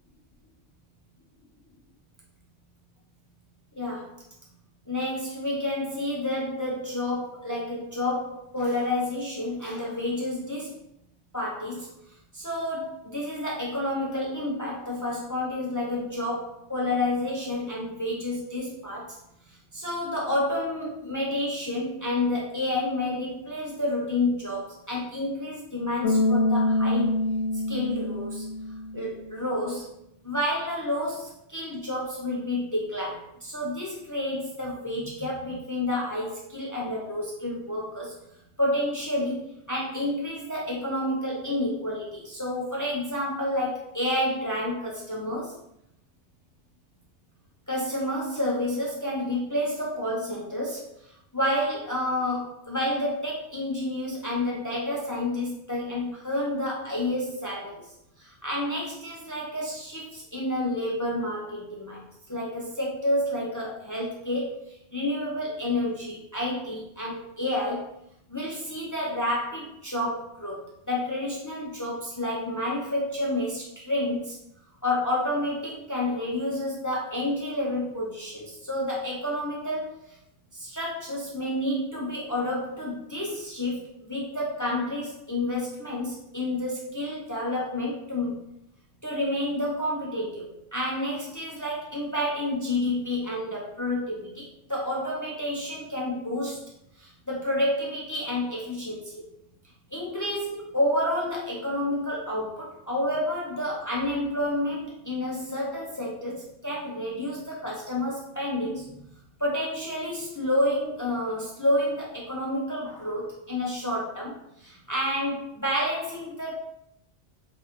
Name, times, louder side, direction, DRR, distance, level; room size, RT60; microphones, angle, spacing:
voice 1, 3.8-4.1 4.9-10.8 11.3-11.9 12.3-19.2 19.5-27.1 27.7-28.5 28.9-29.9 30.2-38.1 38.6-45.6 47.7-57.9 58.2-62.0 62.3-67.9 68.3-74.4 74.8-80.2 80.5-88.4 89.0-96.6 97.0-99.2 99.9-109.0 109.4-116.6, left 1 dB, 25° left, -4 dB, 0.4 m, -29 dB
Bass guitar, 26.0-29.2, left 2 dB, 70° left, 0.8 m, -25 dB
3.7 x 2.5 x 2.9 m, 0.80 s
omnidirectional pair, 1.2 m